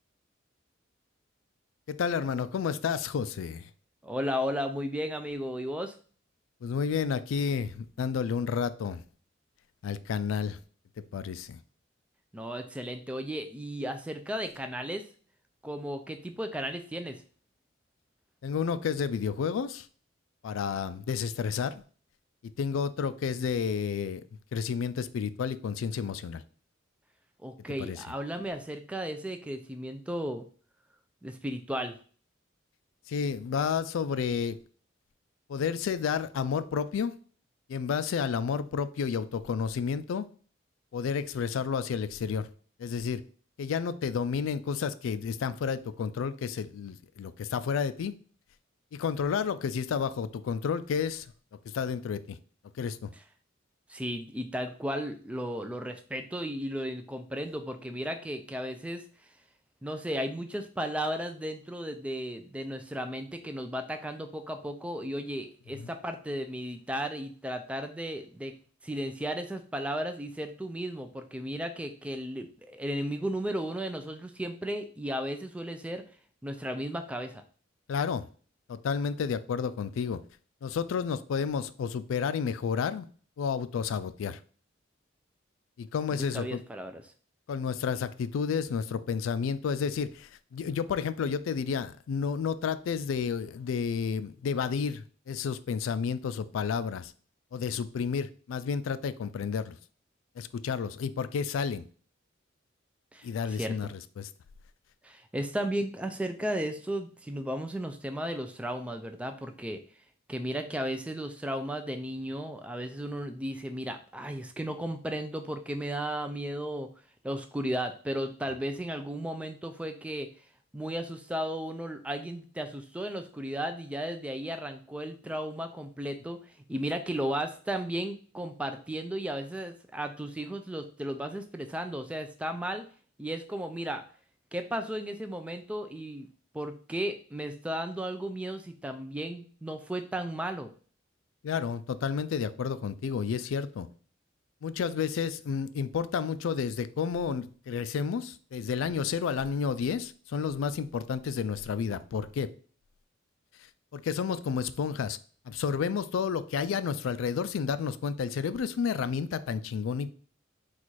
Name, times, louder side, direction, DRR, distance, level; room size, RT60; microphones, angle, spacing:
voice 1, 1.9-3.7 6.6-9.0 9.8-10.6 11.1-11.6 18.4-19.9 20.4-21.8 22.6-24.2 24.5-26.4 27.8-28.0 33.1-34.6 35.5-37.1 37.7-40.3 40.9-42.5 42.8-43.2 43.6-48.1 48.9-51.3 51.6-52.4 52.8-53.1 65.8-65.9 77.9-78.3 78.7-80.2 80.6-83.1 83.4-84.4 85.8-86.6 87.5-97.1 97.5-99.8 100.4-101.8 103.2-104.3 141.4-143.9 144.6-152.5 153.9-155.2 155.5-160.1, left 6 dB, 90° left, 14 dB, 0.3 m, -31 dB
voice 2, 4.0-5.9 12.3-15.1 15.6-17.2 27.4-30.5 31.2-32.0 53.9-59.0 59.8-68.5 68.8-76.0 76.4-77.4 86.3-87.0 103.1-103.7 105.0-109.8 110.3-116.9 117.2-120.3 120.7-126.4 126.7-132.9 133.2-134.0 134.5-136.3 136.5-140.7, equal, 5° right, 6 dB, 0.3 m, -34 dB
4.1 x 2.4 x 4.5 m, 0.43 s
head